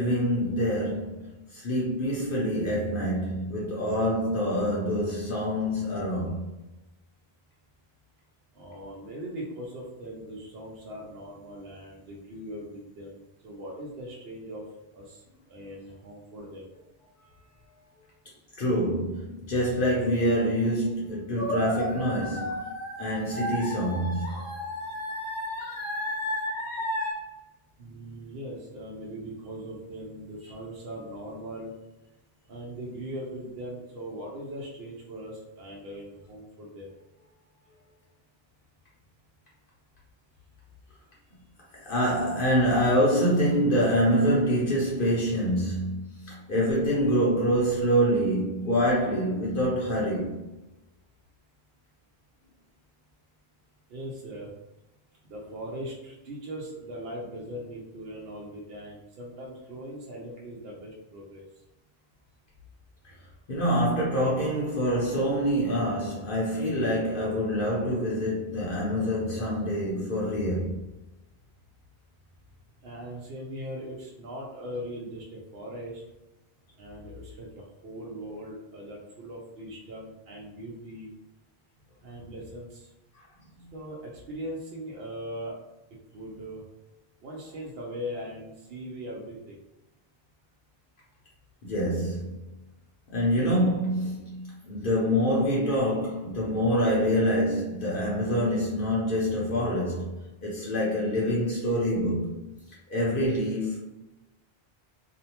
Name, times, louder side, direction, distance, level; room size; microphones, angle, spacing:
voice 1, 0.0-6.4 18.6-22.6 23.0-24.3 41.8-50.4 63.5-70.8 91.6-92.4 93.1-100.2 100.4-102.5 102.9-103.8, equal, 60° left, 0.8 m, -26 dB
voice 2, 8.5-14.7 14.9-16.7 27.8-31.7 32.5-36.9 53.9-54.5 55.2-61.5 72.8-76.0 76.8-81.1 82.0-82.9 83.7-85.6 86.1-86.6 87.2-89.6, equal, 70° right, 0.8 m, -40 dB
sound 1, 21.4-27.1, left 1 dB, 85° left, 1.1 m, -33 dB
2.6 x 2.1 x 2.8 m
omnidirectional pair, 1.1 m